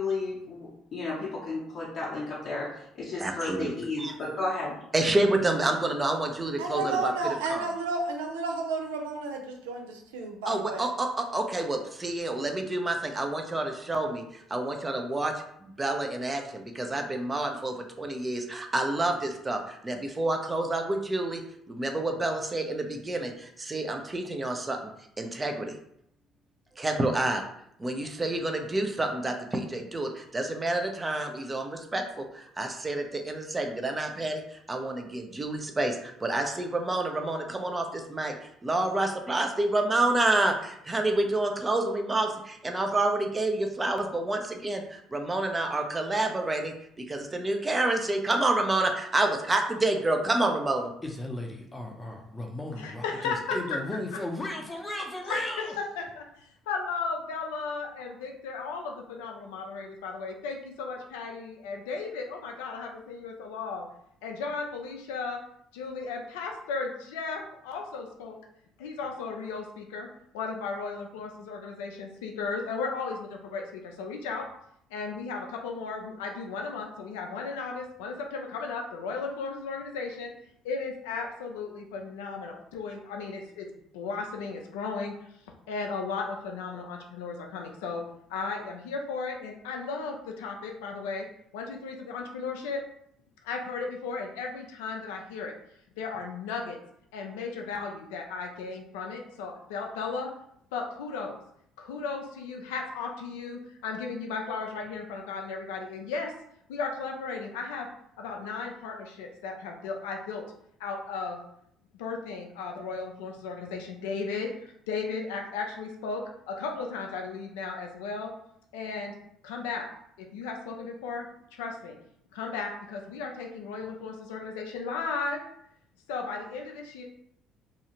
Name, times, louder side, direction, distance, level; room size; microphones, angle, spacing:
voice 1, 0.0-2.7 2.9-4.8, left 3 dB, 55° left, 0.7 m, -33 dB
voice 2, 3.2-3.7 4.0-4.2 4.9-7.1 7.5-7.7 10.5-15.3 15.6-24.9 25.2-25.8 26.8-27.4 27.8-50.9, right 2 dB, 25° right, 0.6 m, -28 dB
voice 3, 6.6-10.8, right 3 dB, 85° right, 0.4 m, -32 dB
voice 4, 51.0-55.8, left 1 dB, 20° left, 0.6 m, -35 dB
voice 5, 52.8-53.6 55.3-55.6 56.1-63.9 64.2-65.4 65.7-68.4 68.8-70.1 70.3-74.5 74.9-80.3 80.6-83.7 83.9-85.1 85.7-88.0 88.3-91.3 91.5-92.8 93.4-95.5 96.0-96.8 97.1-100.3 100.7-101.4 101.8-106.3 106.7-107.9 108.2-110.4 110.8-111.4 112.0-114.5 114.9-118.3 118.7-119.1 119.4-119.9 120.2-122.0 122.3-125.4 126.1-127.0, left 4 dB, 80° left, 0.4 m, -35 dB
2.7 x 2.3 x 2.9 m
hypercardioid pair, 55°, 0 cm